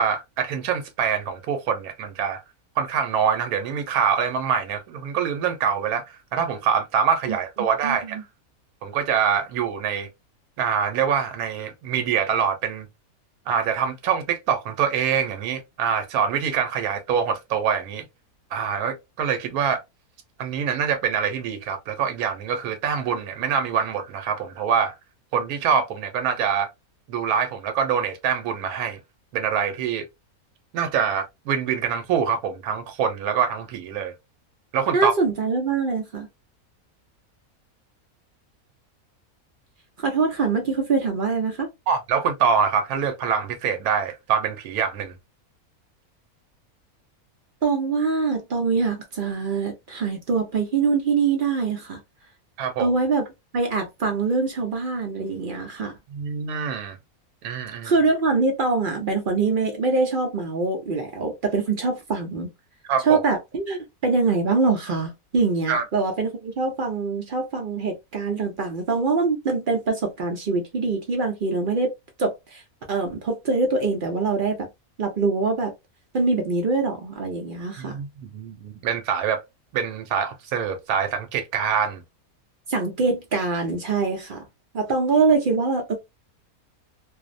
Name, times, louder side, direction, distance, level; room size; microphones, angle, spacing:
voice 1, 0.0-2.4 2.8-8.2 8.8-10.1 10.6-12.9 13.5-18.0 18.5-19.8 20.4-25.0 25.3-26.7 27.1-29.0 29.3-30.1 30.7-34.1 34.7-35.1 41.9-45.1 52.6-52.9 56.1-57.0 57.4-57.9 62.9-63.2 65.7-65.9 77.8-79.4 79.7-82.0, right 7 dB, 85° right, 1.1 m, -25 dB
voice 2, 7.8-8.2 34.9-36.3 40.0-41.7 47.6-52.0 52.8-53.3 53.5-56.0 57.8-62.5 63.0-71.9 72.2-72.6 72.9-74.7 75.0-75.7 76.1-77.9 82.7-84.4 84.7-85.9, right 4 dB, 60° right, 0.5 m, -24 dB
2.6 x 2.0 x 2.4 m
omnidirectional pair, 1.5 m